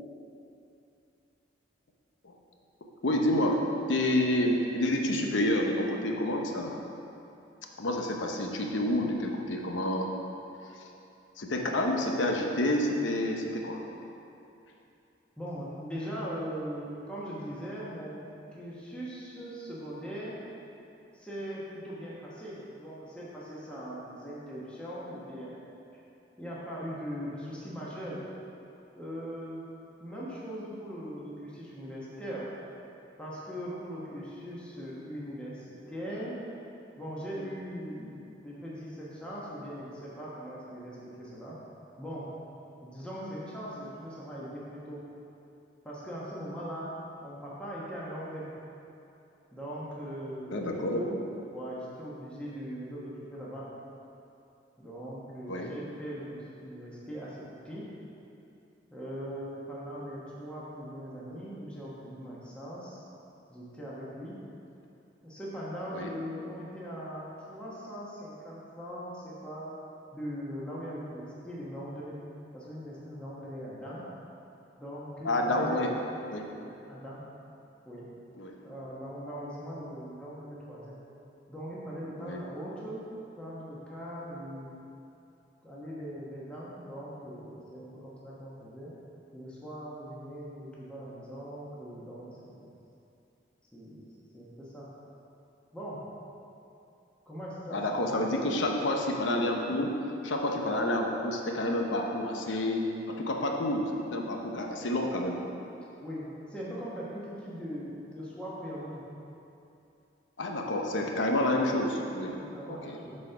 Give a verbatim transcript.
Oui, dis-moi, tes, tes études supérieures de ton côté, comment ça, comment ça s'est passé? Tu étais où de quel côté? Comment? C'était calme, c'était agité, c'était c'était quoi? Bon, déjà, euh, comme je disais, mon cursus secondaire s'est plutôt bien passé. Donc, c'est passé sans interruption ou bien il n'y a pas eu de, de soucis majeurs. Euh, Même chose pour le, le cursus universitaire, parce que pour le cursus euh, universitaire, bon, j'ai eu, je peux dire cette chance, ou bien je ne sais pas comment est-ce que je vais expliquer cela. Bon, disons que c'est une chance, et puis que ça m'a aidé plutôt. Parce qu'en ce moment-là, mon papa était en Anglais. Donc, euh, Ah, du coup, d'accord. ouais, j'étais obligé de, de retourner là-bas. Donc, euh, Oui. j'ai fait le cursus université à cette prix euh, pendant mes trois premières années où j'ai obtenu ma licence. J'étais avec lui. Cependant, Oui. euh, on était à trois cent cinquante francs C F A de là où il y a l'université de Yaoundé, parce que l'université de Yaoundé est à Dan. Donc, euh, Adam, oui. c'est Oui. à Dan, oui, Oui. euh, dans l'arrondissement de Yaoundé-le-Troisième. Donc, il fallait de temps Oui. à autre prendre le car et aller vers, vers Dan. Donc, euh, c'est un peu comme ça qu'on faisait. Et le soir, revenir pour retrouver à la maison. Que, donc, c'est c'est- c'est un peu ça. Bon, comment est-ce que ça Ah, d'accord. Ça veut dire que chaque fois qu'il fallait aller en cours, chaque fois qu'il fallait aller en cours, c'était quand même un parcours assez, en tout cas pas court, c'était un parcours assez long quand même. Oui, c'est un peu comme quelqu'un qui quitte de, de Soif vers Yaoundé. Ah, d'accord. C'est carrément la même chose. C'est Oui. carrément la Ok. même chose.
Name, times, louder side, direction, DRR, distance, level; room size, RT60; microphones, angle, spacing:
voice 1, 3.0-6.8 7.8-10.1 11.4-13.8 50.5-51.0 55.5-55.7 65.9-66.1 75.2-75.9 76.3-76.4 78.4-78.5 82.2-82.4 97.7-99.9 100.2-105.4 110.4-112.4 112.7-113.0, left 1 dB, 85° left, 2 dB, 0.8 m, -29 dB
voice 2, 15.4-18.2 18.5-20.4 21.1-25.6 25.9-26.0 26.4-28.2 28.9-29.6 30.0-32.5 33.2-36.4 37.0-41.6 42.0-42.3 42.8-45.0 45.8-48.5 49.5-51.2 51.5-53.6 54.8-57.8 58.9-63.0 63.5-64.4 65.2-69.7 70.1-72.2 72.5-74.0 74.8-75.9 76.4-77.2 77.8-78.1 78.6-81.0 81.5-83.0 83.4-84.7 85.6-88.9 89.3-92.7 93.7-94.0 94.3-94.9 95.7-96.0 97.3-98.6 106.0-109.0 112.3-113.2, equal, 5° left, -8 dB, 1.1 m, -40 dB
8.5 x 4.3 x 5.7 m, 2.8 s
head